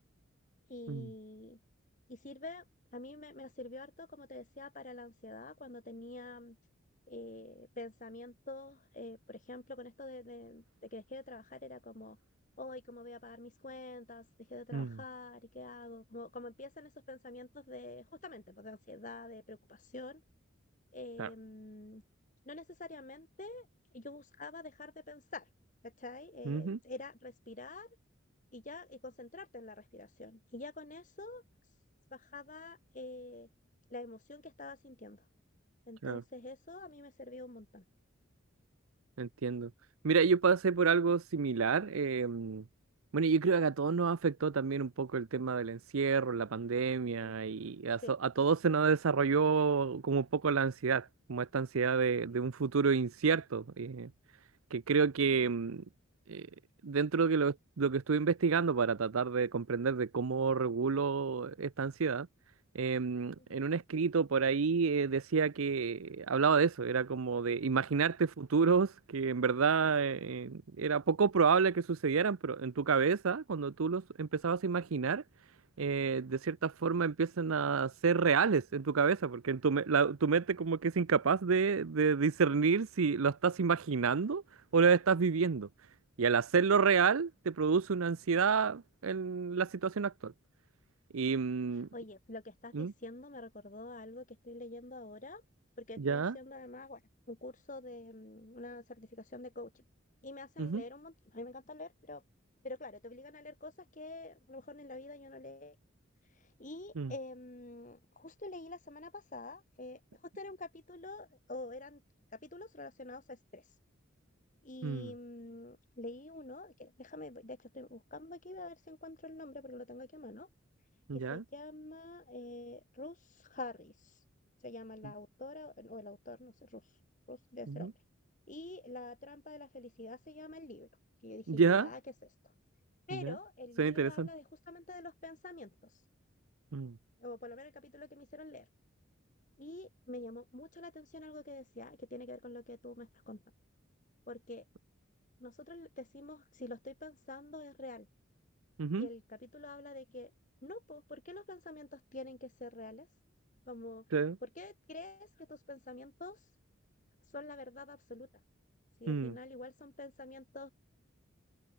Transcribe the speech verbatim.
Mm, Y, y sirve, a mí me, me sirvió harto, como te decía, para la ansiedad cuando tenía eh, pensamientos, eh, por ejemplo, con esto de, de- de que dejé de trabajar, era como, hoy, ¿cómo voy a pagar mis cuentas? Dejé de mm, trabajar, ¿y qué hago? Como, como empiezan esos pensamientos de, justamente, pues, de ansiedad, de preocupación. claro. em, no necesariamente yo buscaba dejar de pensar, ¿cachai? Eh, Ujú, era respirar y ya, y concentrarte en la respiración. Y ya con eso s- bajaba eh, la emoción que estaba sintiendo. claro, Entonces eso a mí me sirvió un montón. entiendo. Mira, yo pasé por algo similar. Em, bueno, yo creo que a todos nos afectó también un poco el tema del encierro, la pandemia, y a, so- Sí, a todos se nos desarrolló como un poco la ansiedad, como esta ansiedad de, de un futuro incierto. Eh, que creo que mm, eh, dentro de lo, lo que estuve investigando para tratar de comprender de cómo regulo esta ansiedad, em, en un escrito por ahí eh, decía que hablaba de eso, era como de imaginarte futuros que en verdad eh, era poco probable que sucedieran, pero en tu cabeza, cuando tú los empezabas a imaginar, eh, de cierta forma empiezan a ser reales en tu cabeza, porque en tu, me- la- tu mente como que es incapaz de, de discernir si lo estás imaginando o lo estás viviendo. Y al hacerlo real, te produce una ansiedad en la situación actual. Y mm, oye, lo que estás ¿mm? diciendo me recordó a algo que estoy leyendo ahora, porque estoy ¿Ya? haciendo además, bueno, un curso de mm, una certificación de coaching. Y me hacen Ujú, leer un montón. A mí me encanta leer, pero, pero claro, te obligan a leer cosas que a lo mejor en la vida yo no leí. Y mm, em, justo leí la semana pasada, eh, justo era un capítulo, o eran capítulos relacionados a estrés. Y mm, mm, leí uno, que déjame, de hecho estoy buscando aquí a ver si encuentro el nombre porque lo tengo aquí a mano, que se ¿ya? llama eh, Ruth Harris. Se llama la autora, o el autor, no sé, Ruth, Ruth debe ser Ujú, hombre. Y La trampa de la felicidad se llama el libro. Y yo dije, ¿ya? ya, ¿qué es esto? ¿Ya? Pero el Suena libro habla interesante. de justamente de los pensamientos, Mm, o por lo menos el capítulo que me hicieron leer. Y me llamó mucho la atención algo que decía, que tiene que ver con lo que tú me estás contando. Porque nosotros decimos, si lo estoy pensando es real. Y ujú, el capítulo habla de que, no, po, ¿por qué los pensamientos tienen que ser reales? Como, claro. ¿por qué crees que tus pensamientos son la verdad absoluta? Si al Mm, final igual son pensamientos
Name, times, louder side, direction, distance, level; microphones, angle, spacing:
voice 1, 0.7-1.6 2.1-2.7 2.9-6.6 7.1-12.2 12.6-20.2 20.9-22.0 22.5-23.7 23.9-25.5 25.8-28.0 28.5-31.8 32.1-33.5 33.9-35.3 35.9-37.8 47.2-47.3 48.0-48.2 55.3-55.5 63.4-63.7 82.4-82.6 91.7-95.4 95.8-97.0 97.3-99.8 100.2-102.2 102.6-105.8 106.2-112.0 112.3-113.8 114.6-120.5 121.1-124.2 124.6-127.0 127.3-127.9 128.5-130.9 131.2-132.0 132.4-132.5 133.1-136.0 137.2-138.7 139.6-143.4 144.3-144.6 145.4-148.1 149.0-150.3 150.6-153.1 153.7-154.0 154.4-156.5 157.2-158.3 159.0-160.7, left 2 dB, 35° left, 1.8 m, -47 dB
voice 2, 26.5-26.8 36.0-36.2 39.2-39.7 40.0-42.6 43.1-54.1 54.7-55.8 56.3-56.5 56.8-62.3 62.7-75.2 75.8-84.4 84.7-85.7 86.2-90.3 91.1-91.9 92.7-92.9 96.0-96.3 100.6-100.8 107.0-107.1 114.8-115.1 121.1-121.4 127.7-127.9 131.5-131.9 133.2-133.3 133.8-134.3 136.7-136.9 148.8-149.1 154.1-154.4 159.1-159.3, right 5 dB, 85° right, 0.6 m, -29 dB
head